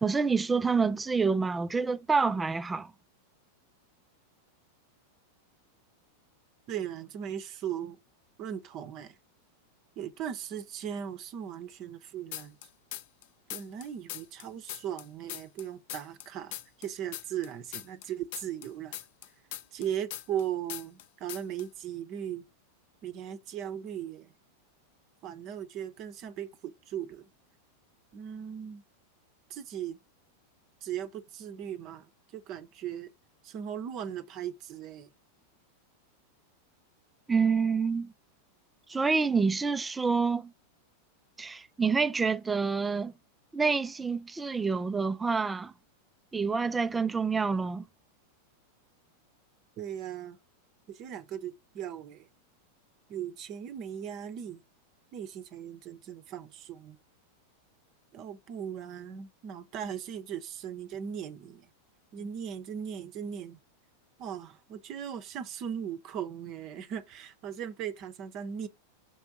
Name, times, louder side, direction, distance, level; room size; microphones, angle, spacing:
voice 1, 0.0-2.9 37.3-38.1 38.9-40.5 41.4-43.1 43.5-45.7 46.3-47.8, right 4 dB, 10° right, 0.4 m, -27 dB
voice 2, 6.7-8.0 8.4-9.1 10.0-12.6 13.5-19.0 19.7-22.4 23.0-24.3 25.2-27.2 28.1-28.8 29.5-30.0 30.8-32.1 32.3-33.1 33.4-35.1 49.8-50.4 50.9-52.3 53.1-54.6 55.1-57.0 58.1-61.7 62.1-63.6 64.2-68.7, right 9 dB, 40° right, 0.8 m, -38 dB
sound 1, 12.3-13.2 13.5-16.3 16.5-20.4 20.7-21.0 21.3-21.7, left 13 dB, 50° left, 0.6 m, -40 dB
6.1 x 3.5 x 5.8 m
figure-of-eight pair, 90°, 0 cm